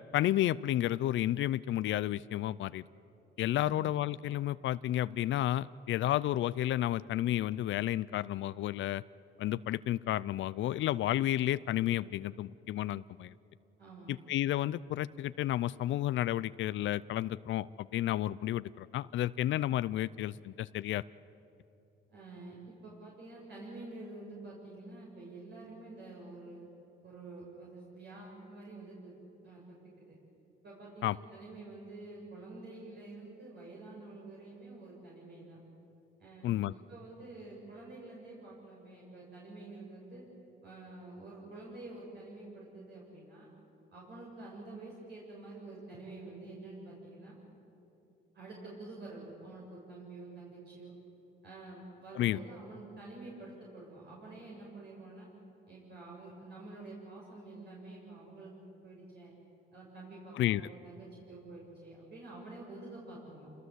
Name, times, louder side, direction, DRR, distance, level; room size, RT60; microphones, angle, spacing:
voice 1, 0.1-2.8 3.4-9.0 9.4-13.3 14.1-21.0 31.0-31.2 36.4-36.7 52.2-52.4 60.3-60.6, left 13 dB, 70° left, 18 dB, 0.5 m, -31 dB
voice 2, 3.6-3.9 13.8-14.2 22.1-26.7 27.0-29.1 29.4-30.1 30.6-35.6 36.2-36.6 36.9-40.2 40.6-43.5 43.9-47.4 48.3-50.9 51.4-55.3 55.7-58.6 58.8-59.3 59.7-63.5, right 2 dB, 55° right, -4 dB, 7.2 m, -48 dB
28.0 x 21.0 x 8.1 m, 2.8 s
cardioid pair, 90°, 20 cm